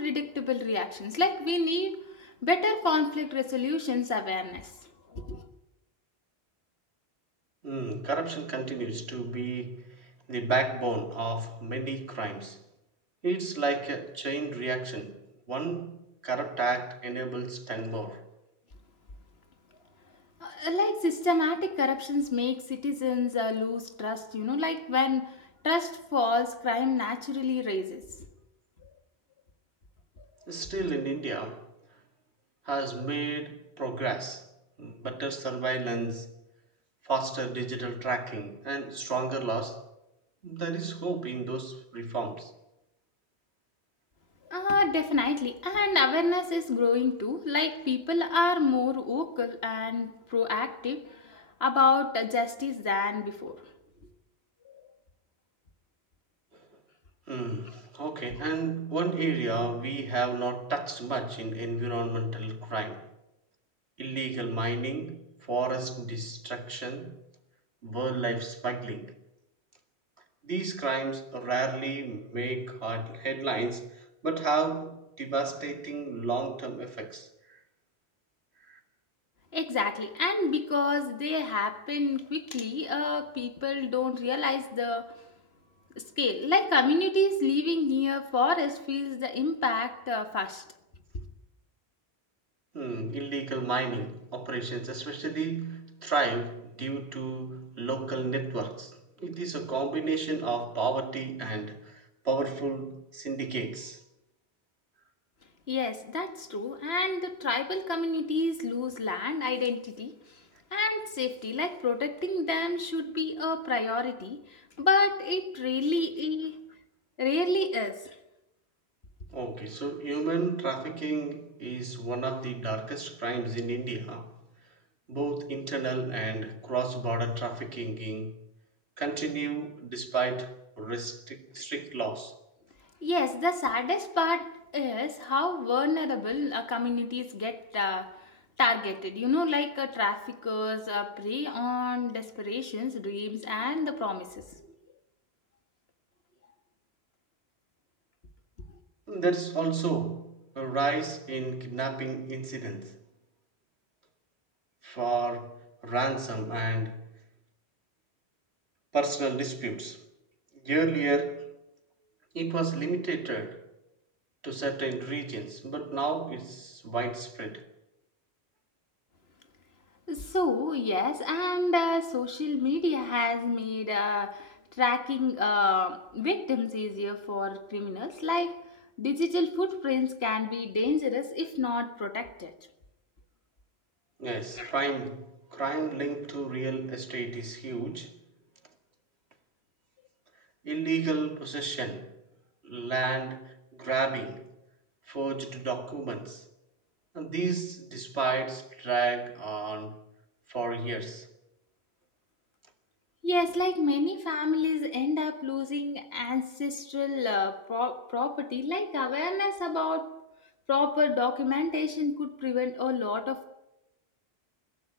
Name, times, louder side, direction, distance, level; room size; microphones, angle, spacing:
voice 1, 0.0-4.7 5.1-5.4 20.4-25.4 25.6-28.0 44.5-53.6 79.5-85.1 86.2-90.6 91.1-91.2 105.7-110.1 110.7-116.6 117.2-118.0 131.6-131.7 133.0-134.5 134.7-138.1 138.6-144.7 170.1-178.5 179.0-182.5 184.6-184.7 203.2-210.1 210.7-213.5, left 3 dB, 75° left, 2.0 m, -28 dB
voice 2, 7.6-12.6 13.2-15.2 15.5-18.2 30.5-31.6 32.6-34.4 34.8-36.3 37.0-39.8 40.4-42.5 56.5-56.6 57.3-63.1 64.0-67.2 67.8-69.1 70.4-77.6 78.7-78.8 92.7-104.0 119.3-124.3 125.1-128.4 129.0-132.3 149.1-150.3 150.5-153.0 154.8-155.6 155.8-157.0 158.9-160.0 160.6-161.5 162.3-163.6 164.4-167.7 184.2-188.2 190.6-192.1 192.6-194.5 195.1-196.4 197.1-200.0 200.5-201.3, right 3 dB, 90° right, 2.6 m, -32 dB
22.0 x 16.0 x 8.9 m
omnidirectional pair, 1.1 m